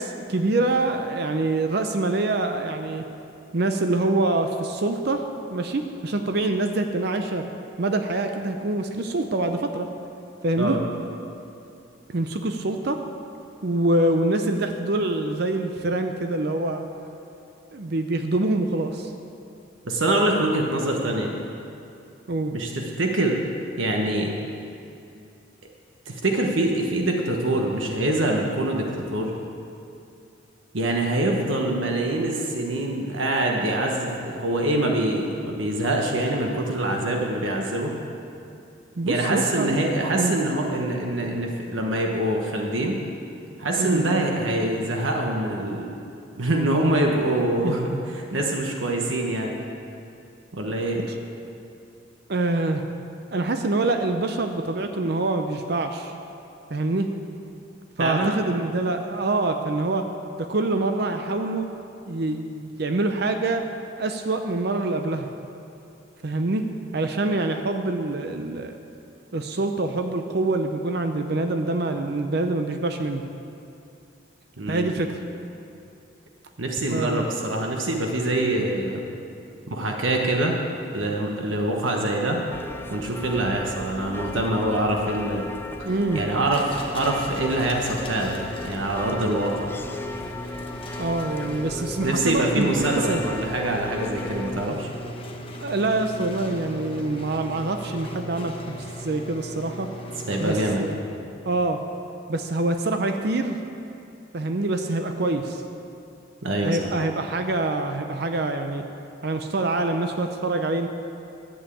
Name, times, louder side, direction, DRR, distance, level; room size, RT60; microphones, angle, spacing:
voice 1, 0.0-3.0 3.5-7.4 7.8-9.9 10.4-10.8 12.1-13.0 13.6-16.8 17.7-19.1 22.3-22.5 39.0-40.4 43.8-44.0 47.6-47.7 51.0-51.1 52.3-52.8 53.3-56.1 56.7-57.1 58.0-60.1 60.4-61.7 62.1-63.7 64.0-65.3 66.2-66.6 66.9-68.7 69.3-73.2 74.7-75.2 76.9-77.3 85.8-86.2 91.0-93.2 95.6-99.9 100.4-101.0 101.5-101.8 102.3-103.6 104.3-105.6 106.6-108.9 109.2-110.9, right 2 dB, 55° right, 6 dB, 0.6 m, -25 dB
voice 2, 19.8-21.3 22.5-23.4 23.8-24.3 26.1-29.3 30.7-37.9 39.0-43.0 43.6-45.9 46.4-49.6 50.5-51.0 58.0-58.3 74.6-75.1 76.6-79.0 79.7-80.5 80.9-82.4 82.9-85.5 85.8-89.7 92.0-94.9 100.3-100.9 106.4-106.9, right 1 dB, 80° right, 1 dB, 1.2 m, -25 dB
sound 1, 82.5-94.7, left 2 dB, 10° left, 0.4 m, -36 dB
sound 2, 86.5-101.2, equal, 30° left, 1.0 m, -38 dB
11.5 x 7.4 x 8.5 m, 2.6 s
head